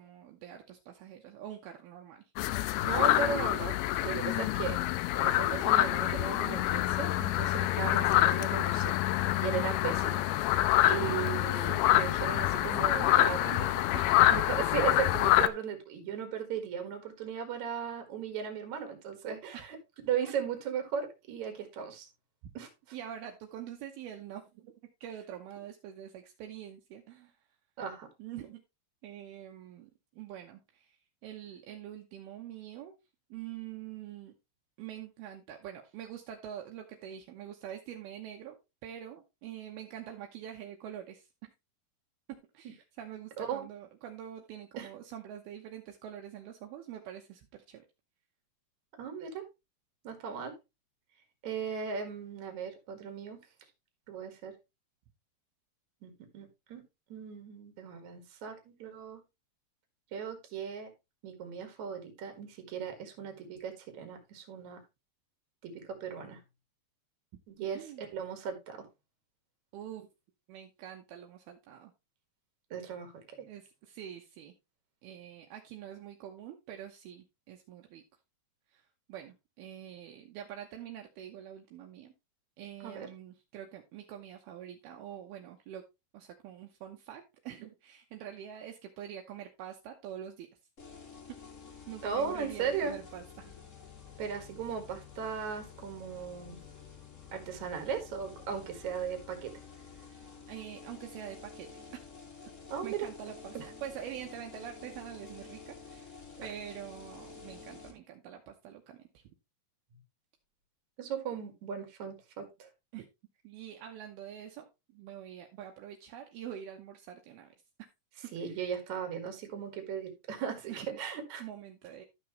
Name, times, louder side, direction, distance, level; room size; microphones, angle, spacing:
voice 1, 0.0-2.2 11.0-11.2 13.0-14.2 19.5-19.6 22.9-24.7 25.0-27.4 28.2-28.6 29.0-31.0 31.2-32.9 33.3-34.3 34.8-38.6 38.8-41.5 42.5-47.8 67.7-68.1 69.7-70.1 70.5-71.9 73.5-74.5 75.0-78.0 78.7-78.8 79.1-82.1 82.6-85.8 86.1-90.5 91.9-93.5 100.0-101.9 102.8-103.6 103.8-109.2 112.9-113.1 113.4-117.5 118.4-118.6 120.7-120.9 121.4-122.1, right 10 dB, 75° right, 2.8 m, -45 dB
sound 1, 2.4-15.5, left 15 dB, 85° left, 2.5 m, -26 dB
voice 2, 2.8-4.8 5.1-13.4 14.3-19.8 20.0-22.1 22.5-22.7 27.8-28.1 43.4-43.6 44.8-44.9 49.0-49.5 50.0-50.5 51.4-53.4 54.1-54.5 56.0-56.8 57.1-59.2 60.1-60.9 61.2-64.8 65.6-66.4 67.5-68.9 72.7-73.5 82.8-83.1 92.0-92.9 94.2-96.6 97.3-99.6 102.7-103.1 103.5-103.6 106.4-106.5 111.0-112.7 118.3-121.4, right 7 dB, 55° right, 2.9 m, -37 dB
sound 2, 90.8-107.9, left 5 dB, 40° left, 1.1 m, -50 dB
12.5 x 6.1 x 3.0 m
omnidirectional pair, 4.6 m